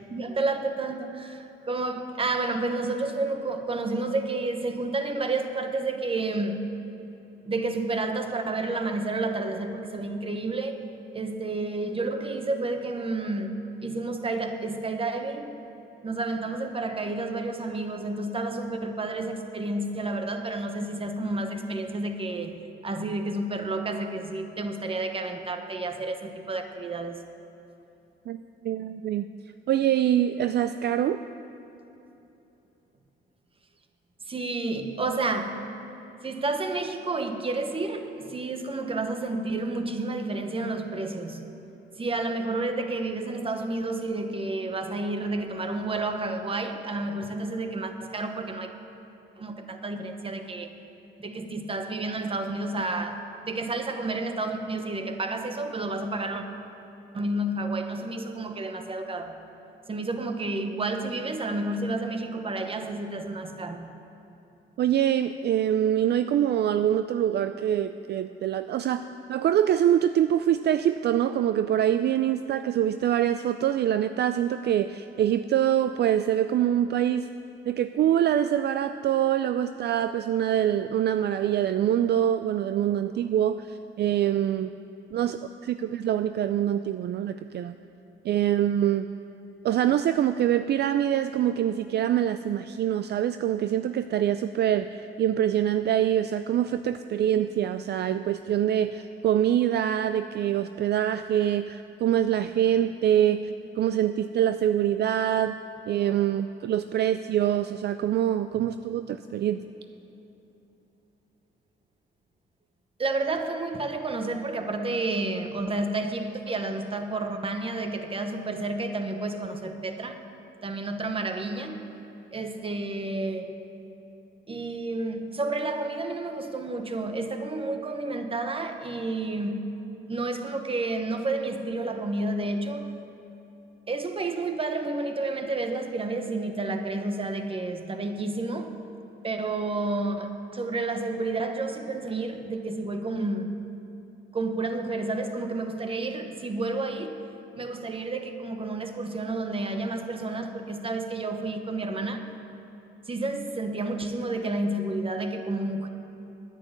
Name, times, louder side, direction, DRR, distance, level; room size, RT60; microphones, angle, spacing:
voice 1, 0.1-6.6 7.4-10.8 11.1-15.5 16.0-22.6 22.8-27.2 34.3-35.7 36.2-41.5 42.0-48.7 49.4-50.7 51.2-56.4 57.1-59.4 59.9-63.9 113.0-120.2 120.6-121.8 122.3-123.5 124.5-129.6 130.1-132.9 133.9-138.7 139.2-143.6 144.3-147.2 147.5-152.3 153.1-155.9, right 2 dB, 30° right, 7 dB, 1.1 m, -30 dB
voice 2, 28.3-29.3 29.7-31.2 64.8-77.3 77.7-84.7 85.1-87.7 88.2-89.1 89.6-103.5 103.8-105.6 105.9-109.6, right 10 dB, 55° right, 10 dB, 0.4 m, -25 dB
9.9 x 8.3 x 9.6 m, 3.0 s
cardioid pair, 90°, 20 cm